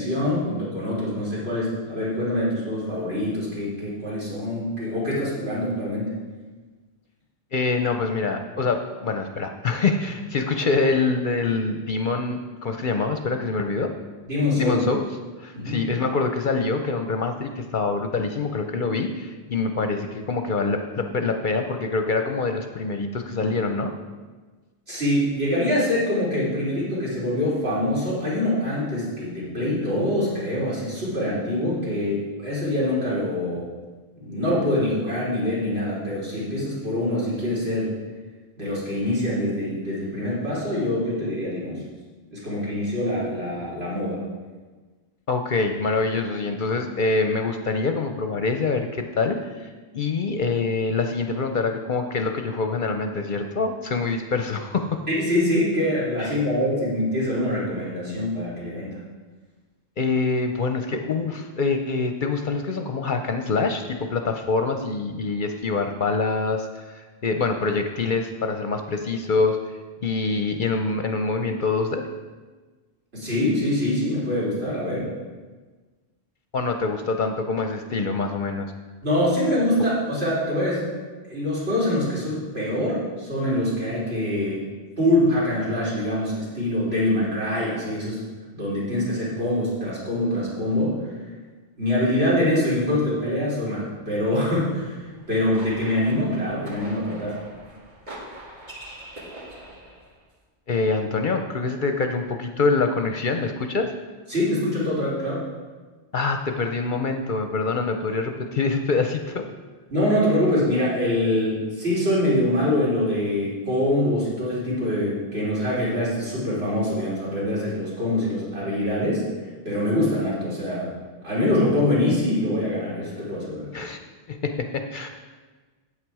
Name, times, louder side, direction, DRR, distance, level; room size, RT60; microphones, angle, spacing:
voice 1, 0.0-6.1 14.3-14.8 15.5-15.9 24.9-33.7 34.2-37.9 38.6-41.8 42.3-44.2 55.1-59.0 73.1-75.1 79.0-80.9 81.3-84.6 85.0-88.2 88.5-91.1 91.8-95.0 95.3-97.4 104.3-105.5 109.9-119.2 119.7-120.9 121.2-123.7, left 1 dB, 70° right, -7 dB, 3.8 m, -24 dB
voice 2, 7.5-13.9 14.6-15.0 15.4-23.9 45.3-55.0 56.2-56.4 60.0-69.6 70.0-72.0 76.5-78.7 100.7-103.9 106.1-109.5 123.7-124.0 124.3-125.1, left 4 dB, 55° left, 5 dB, 0.7 m, -25 dB
tennis-in-dome-close-squeacking-feet, 95.1-100.2, right 1 dB, 45° right, 2.2 m, -42 dB
9.1 x 8.0 x 4.8 m, 1.3 s
omnidirectional pair, 1.1 m